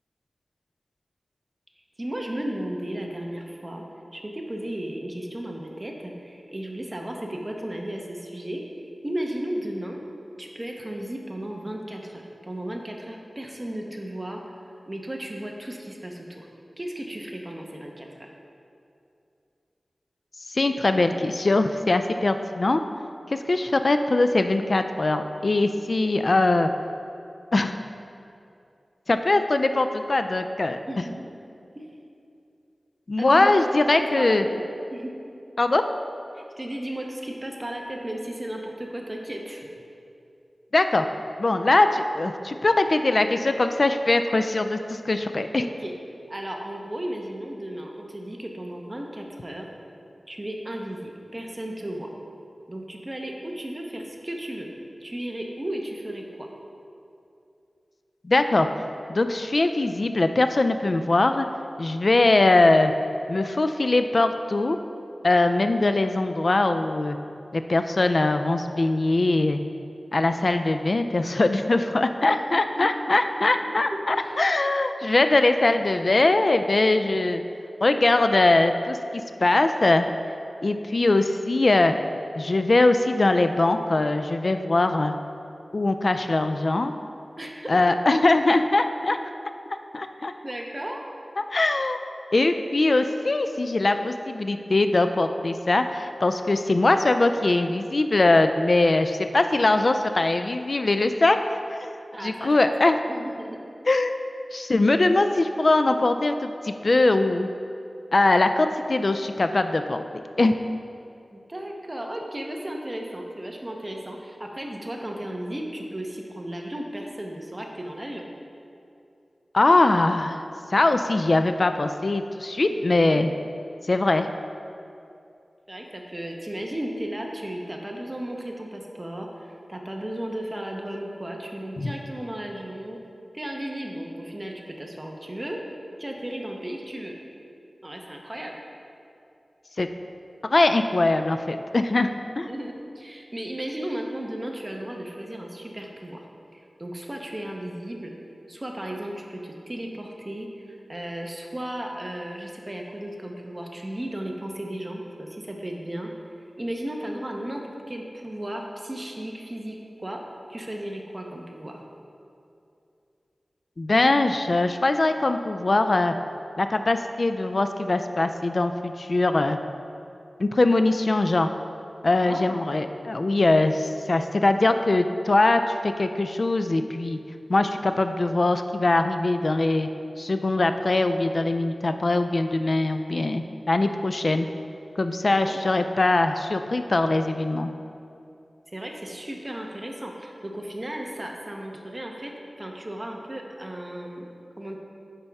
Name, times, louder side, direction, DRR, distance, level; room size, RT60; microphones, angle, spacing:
voice 1, 2.0-3.8 4.1-8.6 9.0-10.0 10.4-14.4 14.9-16.5 16.8-18.3 30.9-31.2 31.8-31.9 33.2-33.5 34.0-34.6 34.9-35.1 36.3-39.7 45.6-45.9 46.3-49.7 50.3-52.1 52.7-54.7 55.0-56.5 72.3-73.1 73.6-74.4 87.4-87.9 90.2-91.0 102.1-103.6 111.3-118.3 122.7-122.8 125.7-133.0 133.3-135.6 136.0-137.2 137.8-138.6 142.4-146.2 146.5-148.1 148.5-156.1 156.4-160.2 160.5-161.8 172.1-172.8 185.4-185.6 188.7-192.3 192.6-194.3 194.6-194.8, right 1 dB, 30° right, 1 dB, 0.9 m, -35 dB
voice 2, 20.5-22.8 23.3-26.7 27.5-27.8 29.1-30.8 33.1-34.5 35.6-35.8 40.7-41.1 41.4-45.6 58.2-58.7 59.1-61.5 61.8-62.9 63.3-64.8 65.2-67.2 67.5-69.6 70.1-77.4 77.8-79.0 79.4-80.0 80.6-81.9 82.4-85.2 85.7-86.9 87.7-89.2 89.9-90.3 91.5-92.0 92.3-101.4 102.2-103.0 103.9-104.1 104.5-107.5 108.1-110.0 110.4-110.6 119.5-120.4 120.7-123.3 123.9-124.3 131.8-131.9 139.8-139.9 140.4-142.5 163.8-166.1 166.6-169.6 170.4-171.5 172.0-177.2 177.5-179.9 180.2-184.5 185.0-187.7, left 2 dB, 55° left, 8 dB, 0.3 m, -21 dB
9.7 x 5.3 x 3.5 m, 2.6 s
wide cardioid pair, 70°, 0 cm